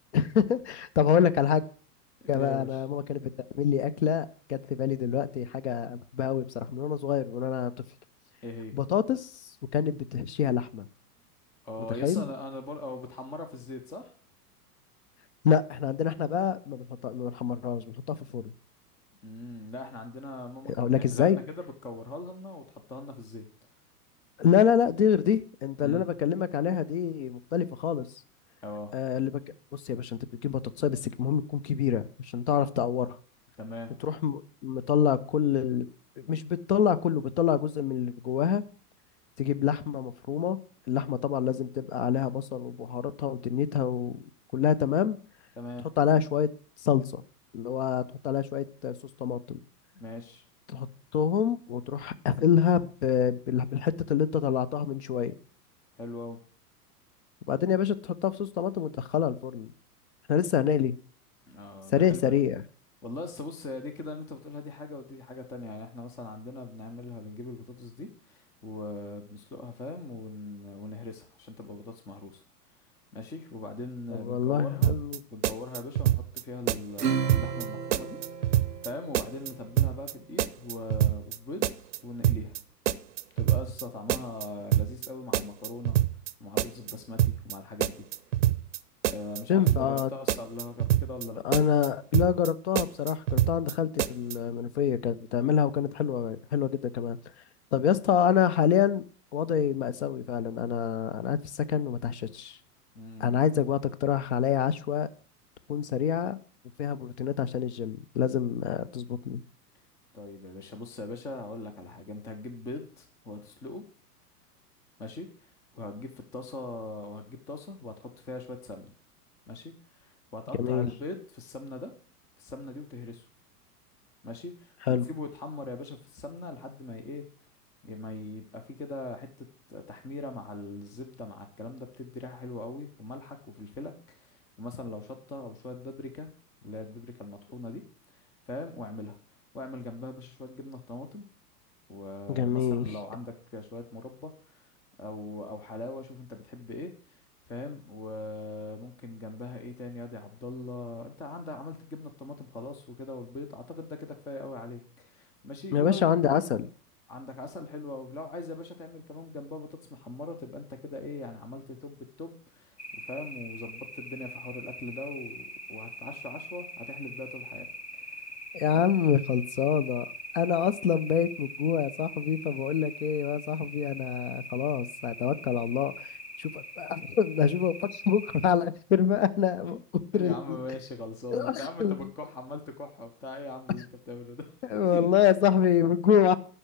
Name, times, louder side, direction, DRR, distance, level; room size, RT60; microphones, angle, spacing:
voice 1, 0.1-1.6 2.3-3.3 3.5-7.7 8.7-9.3 9.7-10.9 12.0-12.3 15.4-18.5 20.8-21.4 24.4-28.1 28.9-29.4 29.7-33.2 34.0-35.9 36.2-38.6 39.4-40.6 40.9-44.2 44.5-45.2 46.0-46.5 46.8-47.2 47.5-49.6 50.7-50.9 51.1-55.4 57.5-59.7 60.3-60.9 61.9-62.6 74.1-75.2 89.5-90.1 91.4-97.2 97.7-99.0 99.3-102.6 103.2-105.1 105.7-106.4 106.8-109.4 120.6-120.9 124.9-125.1 142.3-143.0 155.7-156.7 168.5-170.1 170.3-176.1 176.4-179.8 180.1-180.6 181.3-182.1 184.7-186.4, left 8 dB, 45° left, 16 dB, 0.8 m, -26 dB
voice 2, 2.2-2.8 8.4-8.7 11.6-14.1 19.2-23.5 25.8-26.0 28.6-28.9 33.6-33.9 45.6-45.9 49.9-50.4 56.0-56.4 61.5-62.4 63.0-72.4 73.1-74.9 75.3-82.6 83.4-86.0 86.4-88.0 89.1-91.4 102.9-103.4 110.1-113.8 115.0-118.9 119.5-121.9 122.4-123.3 124.2-124.8 125.1-127.2 127.8-129.3 129.7-136.3 136.6-137.8 138.1-139.2 139.5-141.3 141.9-144.7 145.0-147.2 147.5-156.0 157.1-167.7 167.9-168.2 168.7-168.8 179.6-179.7 180.1-184.5 184.8-185.1, left 2 dB, 5° left, 8 dB, 0.4 m, -40 dB
sound 1, 74.8-75.2 75.4-76.4 76.7-77.0 77.3-77.6 77.9-78.9 79.1-79.5 79.8-80.1 80.4-81.4 81.6-82.0 82.2-82.6 82.9-83.8 84.1-84.4 84.7-85.1 85.3-86.3 86.6-86.9 87.2-87.5 87.8-88.8 89.0-89.4 89.7-90.0 90.3-91.3 91.5-91.9 92.1-92.5 92.7-93.7 94.0-94.3, right 12 dB, 50° right, 0.7 m, -25 dB
Acoustic guitar / Strum, 77.0-79.9, right 6 dB, 90° right, 0.8 m, -33 dB
sound 2, 162.8-178.5, equal, 90° left, 1.4 m, -43 dB
9.8 x 5.6 x 7.7 m, 0.42 s
figure-of-eight pair, 100°, 47 cm